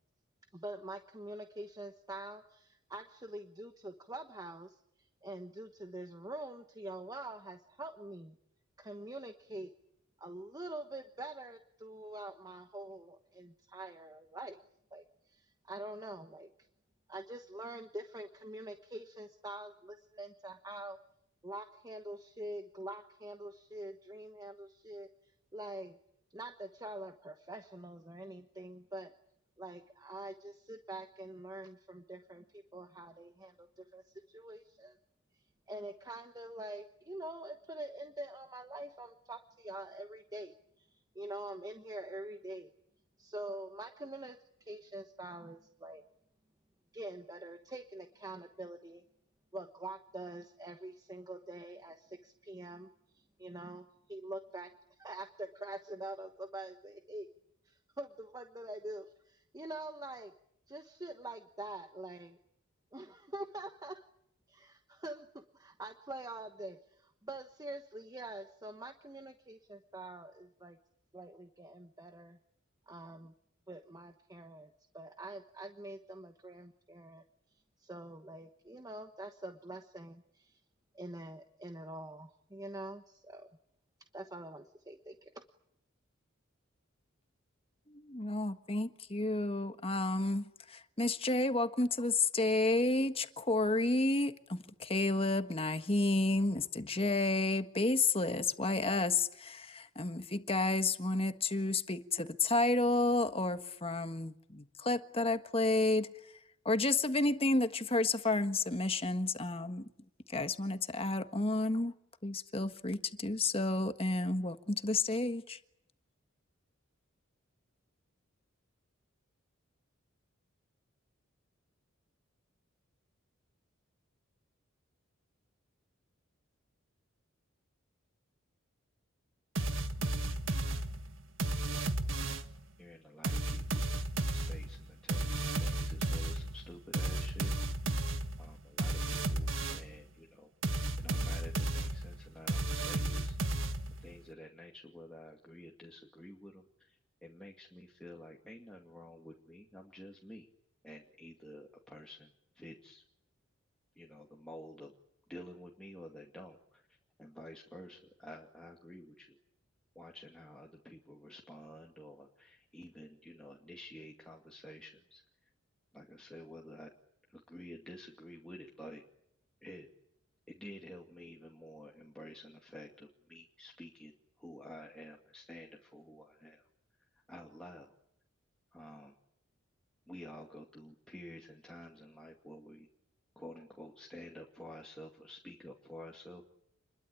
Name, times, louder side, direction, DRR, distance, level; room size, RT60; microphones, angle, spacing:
voice 1, 0.5-8.4 8.8-9.7 10.2-14.6 14.9-16.7 17.1-21.0 21.4-26.0 26.3-29.1 29.6-35.0 35.7-40.9 41.1-42.7 43.2-46.0 46.9-49.0 49.5-57.3 57.6-60.3 60.7-62.4 62.9-64.0 64.5-70.8 71.1-72.4 72.9-73.3 73.7-77.2 77.8-80.6 80.9-83.5 84.1-85.3, right 1 dB, 20° right, 6 dB, 1.2 m, -45 dB
voice 2, 88.1-106.1 106.6-109.8 110.3-111.9 112.2-115.6, left 2 dB, 30° left, 9 dB, 1.5 m, -31 dB
sound 1, 129.6-132.6 133.2-140.0 140.6-144.1, right 1 dB, 65° right, 1.7 m, -34 dB
voice 3, 132.8-133.9 134.3-137.5 138.4-140.5 141.0-143.6 144.0-150.5 150.8-153.0 154.0-154.9 155.3-156.8 157.2-159.4 159.9-165.5 165.9-166.9 167.3-169.0 169.6-169.9 170.5-176.6 177.1-177.9 178.7-179.2 180.1-182.9 183.4-186.4, left 1 dB, 5° left, -2 dB, 2.3 m, -51 dB
28.5 x 22.0 x 8.6 m, 0.77 s
head